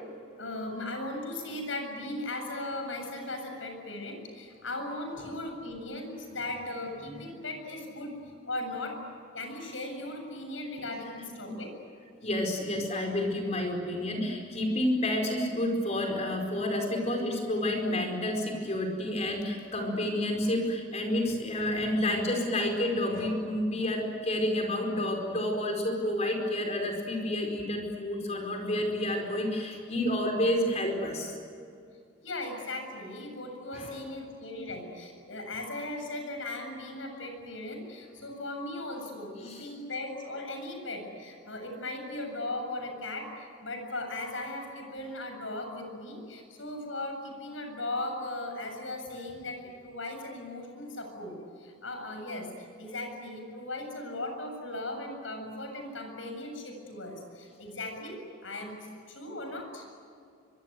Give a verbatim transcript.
Um, I want to say that being as a myself as a pet parent, I want your opinions that uh, keeping pet is good or not. Can you share your opinion regarding this topic? Yes, yes, I will give my opinion. Keeping pets is good for uh, for us because it's provide mental security and companionship, and it's uh, and like just like a dog, we, we are caring about dog. Dog also provide care others we we are eaten foods or not where we are going. He always help us. Yeah, exactly. What you are saying is very right. Uh, as I have said that I am being a pet parent, so for me also keeping pets or any pet, uh, it might be a dog or a cat, but for as I have keeping a dog with me, so for keeping a dog, uh, as you are saying that it provides an emotional support. Uh, uh, yes, exactly. It provides a lot of love and comfort and companionship to us. Exactly. I am. Is it true or not?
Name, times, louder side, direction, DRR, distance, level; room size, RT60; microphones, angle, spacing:
voice 1, 0.4-8.2 8.5-9.0 9.3-11.7 32.2-52.5 52.8-58.8 59.1-59.9, left 2 dB, 90° left, 4 dB, 7.5 m, -38 dB
voice 2, 12.2-31.3 33.7-33.9 39.4-39.8, left 1 dB, 35° left, 3 dB, 4.7 m, -30 dB
25.0 x 23.0 x 9.5 m, 2.4 s
head